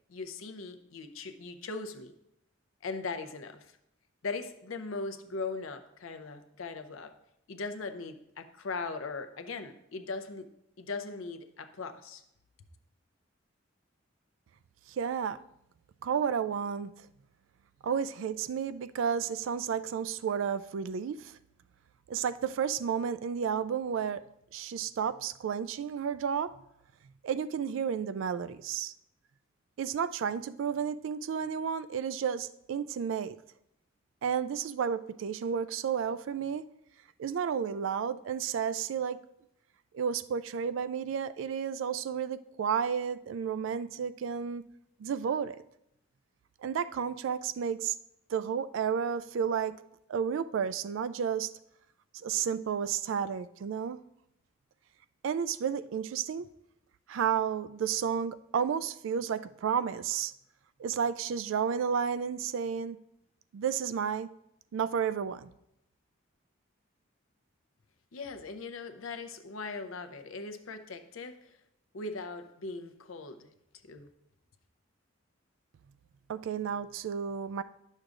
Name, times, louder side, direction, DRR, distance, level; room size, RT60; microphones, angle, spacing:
voice 1, 0.1-2.1 2.8-3.7 4.2-7.1 7.5-10.5 10.8-12.2 68.1-71.5 71.9-73.5 73.8-74.1, left 3 dB, 90° left, 8 dB, 0.6 m, -39 dB
voice 2, 14.9-15.4 16.0-17.1 17.8-21.3 22.1-24.2 24.5-26.5 27.2-28.9 29.8-33.4 34.2-36.6 37.2-39.2 39.9-44.6 45.0-45.6 46.6-48.0 48.3-49.8 50.1-51.5 52.1-54.0 55.2-56.5 57.1-60.3 60.8-63.0 63.5-64.3 64.7-65.5 76.3-77.6, right 7 dB, 70° right, 13 dB, 0.3 m, -32 dB
10.5 x 6.4 x 2.5 m, 0.79 s
head